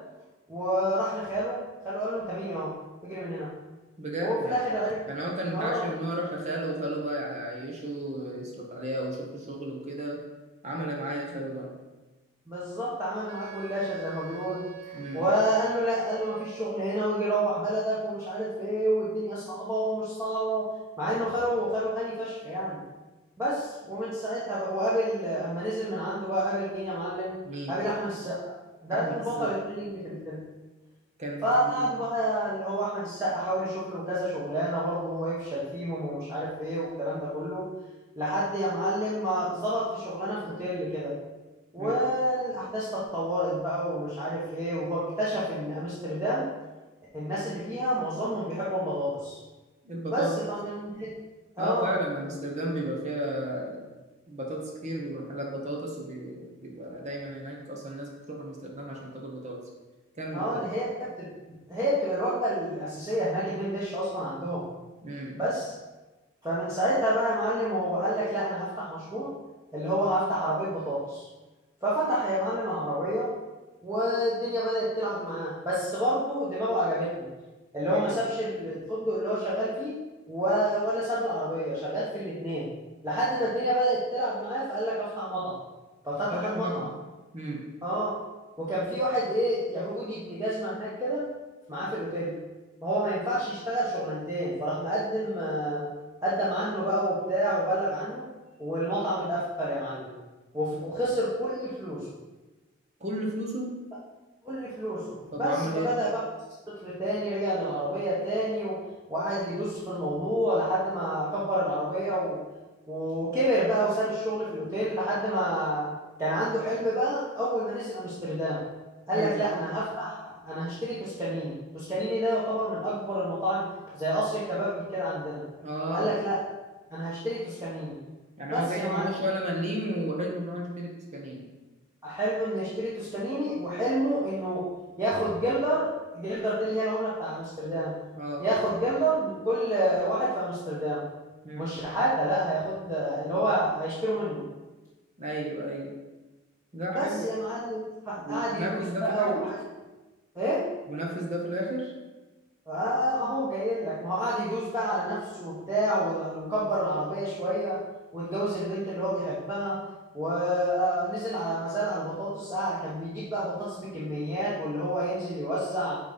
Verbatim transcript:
وراح لخاله، خاله قال له انت مين اهو اجري من هنا. بجد؟ وهو في الاخر عرف يعني هو كان اه عشان ان هو يروح لخاله وخاله بقى يعيشه ويصرف عليه او يشوف له شغل وكده، عمل معاه خاله بقى. بالظبط، عمل معاه كلاشة زي ما بيقولوا. امم وقال له لا، قال له مفيش شغل هنا واجي روح بلدك ومش عارف ايه والدنيا صعبة ومش صعبة، مع انه خاله خاله غني فشخ يعني. بس ومن ساعتها بقى وقابل اما نزل من عنده بقى قابل مين يا معلم؟ قابل مين؟ احمد السقا، ده احمد البطل السقا. التاني اللي في الفيلم. كان فقعد بقى اللي هو احمد السقا حاول يشوف له كذا شغلانه برضه هو يفشل فيهم ومش عارف ايه والكلام ده كله، لحد يا معلم ما ظبط في شغلانه في اوتيل كده. امم والاحداث تطورت بقى ومش عارف ايه، وهو اكتشف ان امستردام الناس اللي فيها معظمهم بيحبوا البطاطس. بس البطاطس. فمن اه اه فعلا امستردام بيبقى فيها بطاطس كتير، بيبقى محلات بطاطس، وبيبقى دايما هناك اصلا الناس بتروح امستردام عشان تاكل بطاطس. كمل اه كده. اللي هي بتبقى هي بتبقى الوجبه الاساسيه هناك، المين ديش اصلا عندهم. امم بس فمن ساعتها بقى يا معلم هو قال لك لا انا هفتح مشروع، اللي هو هفتح عربيه بطاطس. ففتح يا معلم العربيه والدنيا بدات تلعب معاه، بس برضه دماغه عجبتني، اللي هو ما ايه. سابش الفندق اللي هو شغال فيه و- ولا ساب العربيه، شغال في الاثنين لحد ما الدنيا بدات تلعب معاه، فقال لك افتح مطعم. ففتح فتح المطعم. مطعم. امم اه وكان في واحد ايه يهودي ابن جزمه هناك كده معاه في الاوتيل، وهو ما ينفعش يشتغل شغلانتين، فراح مقدم آه، قدم عنه بقى وبتاع وبلغ عنه، والمطعم اتقفل يا معلم، وف- وخسر كل فلوسه. كل فلوسه. كل فلوسه طب بس، وعمل ايه؟ فبدأ بقى طفل تاني رجع للعربية تاني و- وقعد يدوس في الموضوع لحد ما كبر العربية و... وكبر بقى وساب الشغل في الأوتيل، لحد ما كان عنده حلم بقى أول ما نزل أمستردام. قال لك لا ايه. أنا هفتح، أنا هشتري توسكانيني. توسكانيني ده يعتبر من أكبر المطاعم زي قصر الكبابجي كده عندنا. قال لك اه لا أنا هشتري توسكانيني. يعني هو بس يا جاي معلم معهوش ولا مليم وحلو ان هو يشتري تسكانين. حلمه انه يشتري توسكانيني، وحلمه انه ياخد جلدر. جلدر دي اللي هي العمله بتاع امستردام، اه. ياخد جلدر من كل واحد في امستردام، مم. مش حاجه، لا هياخد اللي هو هيشتروا منه. ايوه ايوه. لا بس حلو. يا معلم قعد يدوس ونفذ ده في بقى الاخر. وح... ايه ونفذ ده في الاخر. اه اهو جاي لك، ما هو قعد يدوس بقى على نفسه وبتاع وكبر العربيه شويه واتجوز البنت اللي هو بيحبها، ونزل على مزارع البطاطس. قعد كان بيجيب بقى بطاطس بكميات، واللي هو ينزل يوزع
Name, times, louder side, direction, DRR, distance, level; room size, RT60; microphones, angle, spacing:
voice 1, 0.5-2.7 3.0-3.5 4.2-4.9 5.5-5.9 12.5-14.6 14.9-20.7 21.0-22.8 23.4-27.3 27.7-28.5 28.8-30.4 31.4-37.7 38.2-41.1 41.7-46.4 47.1-49.4 50.1-51.1 51.6-51.9 60.3-64.6 65.3-65.7 66.4-69.3 69.7-71.3 71.8-73.3 73.8-77.3 77.7-80.0 80.3-82.7 83.0-85.6 86.0-86.9 87.8-88.2 88.6-91.2 91.7-92.3 92.8-95.9 96.2-98.3 98.6-100.1 100.5-102.1 104.4-106.1 106.7-108.8 109.1-112.4 112.9-115.9 116.2-118.6 119.1-123.7 123.9-125.4 125.9-126.4 126.9-128.0 128.5-129.2 132.0-134.6 135.0-137.9 138.4-141.0 141.6-144.5 146.9-149.5 150.3-150.7 152.7-157.8 158.1-159.8 160.1-166.0, right 1 dB, 15° right, -9 dB, 1.2 m, -29 dB
voice 2, 4.0-4.5 5.1-10.2 10.6-11.7 14.9-15.3 27.5-27.8 28.9-29.5 31.2-32.0 41.8-42.0 49.8-50.3 51.6-53.9 54.3-59.6 60.2-60.6 65.0-65.4 78.1-78.2 86.3-86.9 87.3-87.6 103.0-103.8 105.3-105.9 119.1-119.5 125.6-126.1 128.4-131.4 138.1-138.4 141.4-141.7 145.2-145.9 146.7-147.3 148.2-149.3 150.9-151.9, right 1 dB, 35° right, 0 dB, 1.0 m, -33 dB
Wind instrument woodwind instrument, 13.3-16.8, right 7 dB, 75° right, 0.6 m, -45 dB
6.1 x 4.0 x 5.2 m, 1.1 s
head